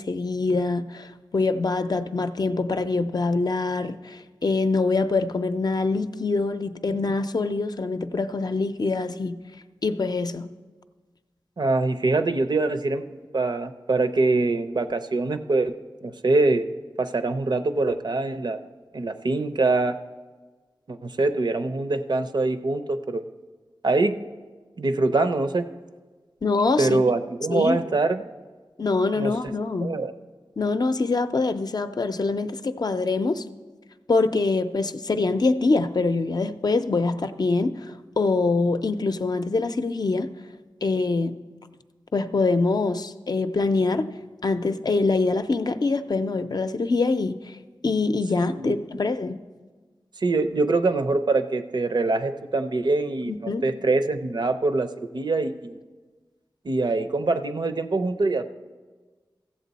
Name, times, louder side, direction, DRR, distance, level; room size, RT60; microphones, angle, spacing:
voice 1, 0.0-9.4 9.8-10.5 26.4-27.0 27.5-27.8 28.8-29.9 30.6-33.4 34.1-40.3 40.8-41.4 42.1-44.1 44.4-47.6 47.8-49.4 53.3-53.6, left 3 dB, 55° left, 9 dB, 0.5 m, -24 dB
voice 2, 11.6-15.7 16.0-16.6 17.0-18.6 18.9-20.0 20.9-23.2 23.8-24.2 24.8-25.7 26.8-28.3 29.2-29.3 29.8-30.1 48.6-49.0 50.2-55.8 56.6-58.4, right 3 dB, 60° right, 9 dB, 0.6 m, -24 dB
14.5 x 7.4 x 4.1 m, 1.4 s
wide cardioid pair, 50°, 8 cm